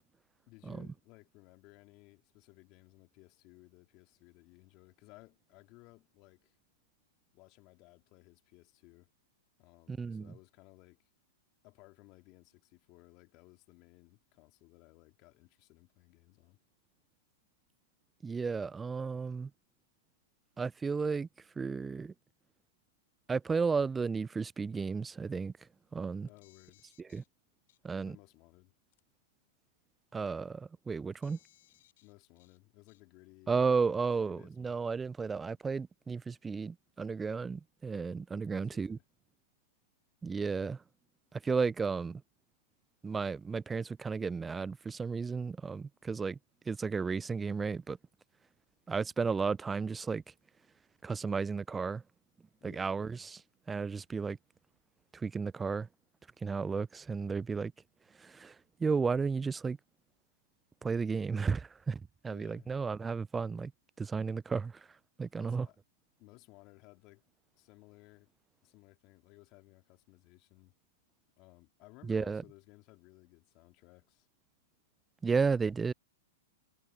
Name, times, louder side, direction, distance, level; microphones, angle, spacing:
voice 1, 0.5-6.6 7.3-9.1 9.6-11.1 11.6-16.6 26.3-26.8 28.0-28.7 32.0-33.6 34.0-34.8 38.5-39.0 41.8-41.9 52.6-52.9 62.3-62.7 65.4-65.8 66.2-67.3 67.6-68.3 68.6-70.7 71.4-74.3, left 24 dB, 45° left, 3.5 m, -59 dB
voice 2, 9.9-10.3 18.2-19.5 20.6-21.3 21.6-22.1 23.3-25.5 25.9-26.3 27.0-27.2 27.8-28.2 30.1-31.4 33.5-39.0 40.2-40.8 41.3-42.1 43.0-46.4 46.7-48.0 48.9-50.2 51.0-52.0 52.6-53.4 53.7-54.4 55.1-55.9 56.4-57.7 58.2-59.8 60.8-63.7 64.0-64.9 65.2-65.7 72.1-72.4 75.2-75.9, right 5 dB, 15° right, 0.4 m, -33 dB
sound 1, 26.1-27.3 27.7-27.8 28.9-29.0 31.1-32.6 32.9-33.0, left 15 dB, 60° left, 6.9 m, -66 dB
hypercardioid pair, 110°, 0 cm